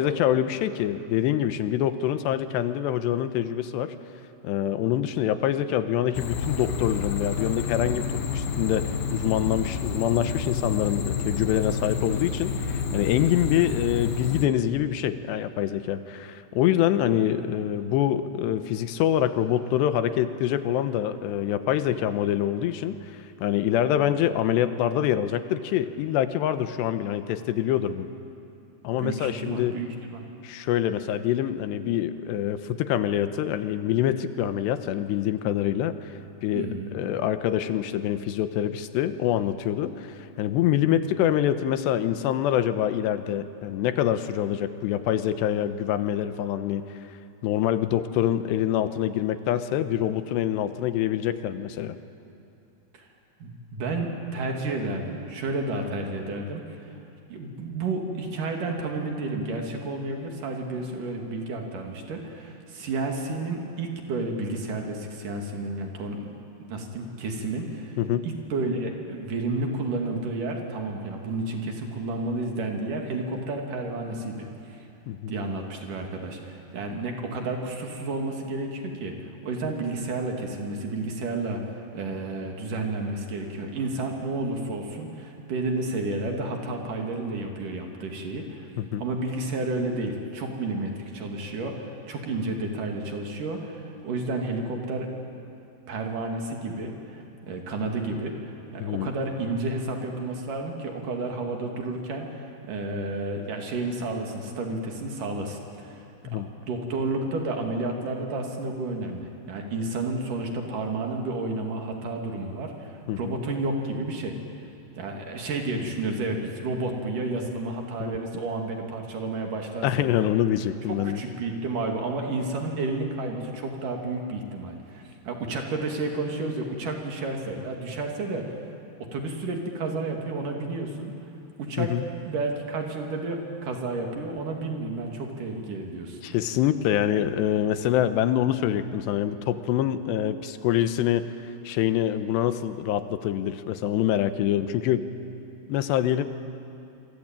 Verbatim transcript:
Zeka öyle bir şey ki dediğin gibi şimdi bir doktorun sadece kendi ve hocalarının tecrübesi var. Ee, onun dışında yapay zeka dünyadaki bütün doktorların veya dünyadaki herhangi bir toplum üstünde uzmanlamış, uzmanlaşmış insanların tecrübelerine sahip olduğu için yani engin bir e, bilgi denizi gibi bir şey yani yapay zeka. O yüzden hani e, bu e, fiziksel olarak robotları hareket ettirecek olan da e, yapay zeka modeli olduğu için yani ileride bence ameliyatlarda da yer alacaktır ki illaki vardır şu an bile hani test ediliyordur bu. Ama mesela şimdi şöyle mesela diyelim hani bir e, fıtık ameliyatı hani milimetrik bir ameliyat yani bildiğim kadarıyla bir e, arkadaşım işte benim fizyoterapisti o anlatıyordu. Yani bu milimetrik ameliyatı mesela insanlar acaba ileride yani ne kadar süre alacak bu yapay zekaya güvenmeleri falan hani normal bir doktorun elinin altına girmektense bir robotun elinin altına girebilecekler mesela. Ben tercih ederdim. Şöyle daha tercih ederdim. Bu hikayeden tam emin değilim. Gerçek olmayabilir. Sadece birisi öyle bir bilgi aktarmıştı. C N C'nin ilk böyle bilgisayar destek C N C'nin yani ton, nasıl diyeyim kesimin hı hı. ilk böyle verimli kullanıldığı yer tamam ya bunun için kesin kullanmalıyız dendiği yer helikopter pervanesiydi hı hı. diye anlatmıştı bir arkadaş. Yani ne o kadar kusursuz olması gerekiyor ki o yüzden bilgisayarla kesilmesi, bilgisayarla e, düzenlenmesi gerekiyor. İnsan ne olursa olsun belirli seviyelerde hata paylarını da yapıyor yaptığı şeyi. Hı hı. Ama bilgisayar öyle değil. Çok milimetrik çalışıyor. Çok ince detaylı çalışıyor. O yüzden helikopter pervanesi gibi, e, kanadı gibi yani hı. o kadar ince hesap yapılması lazım ki o kadar havada dururken e, yani şeyini sağlasın, stabilitesini sağlasın. Yani doktorlukta da ameliyatlarda da aslında bu önemli. Yani insanın sonuçta parmağının bir oynama, hata durumu var. Hı. Robotun yok gibi bir şey. Yani şey diye düşünüyoruz evet robot bu ya yazılıma hata verirse o an beni parçalamaya başlar. Aynen onu diyecektim çok ben. Çok küçük bir ihtimal bu ama insanın elinin kayması çok daha büyük bir ihtimal. Yani uçakta da şey konuşuyoruz ya uçak düşerse, ya düşerse de otobüs sürekli kaza yapıyor ona biniyorsun. Uçak hı hı. belki kaç yılda bir kaza yapıyor ona binmeyeyim ben çok tehlikeli diyorsun. Kesinlikle yani e, mesela ben de onu söyleyecektim sana yani bu toplumun e, psikolojisini şeyini buna nasıl rahatlatabilir? Mesela onu merak ediyorum. Çünkü mesela diyelim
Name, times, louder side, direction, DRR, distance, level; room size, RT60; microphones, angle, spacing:
voice 1, 0.0-3.9 4.4-28.1 28.8-29.8 30.4-36.1 36.4-46.8 47.4-52.0 68.0-68.3 75.1-75.3 88.8-89.0 98.8-99.1 106.2-106.5 113.1-113.3 118.0-118.1 119.8-121.2 131.8-132.0 136.2-141.2 141.6-145.0 145.7-146.2, left 11 dB, 90° left, 10 dB, 3.2 m, -25 dB
sound 1, 6.1-14.5, left 5 dB, 70° left, 3.2 m, -29 dB
voice 2, 29.0-30.3 36.5-36.9 52.9-53.1 53.4-56.8 57.3-66.3 66.7-68.0 68.2-74.9 75.3-88.7 89.0-95.1 95.9-106.1 106.3-114.4 114.9-120.1 120.9-128.6 129.1-131.1 131.6-131.9 132.2-136.2, right 2 dB, 55° right, 2 dB, 3.7 m, -31 dB
27.5 x 24.0 x 9.0 m, 2.7 s
omnidirectional pair, 4.8 m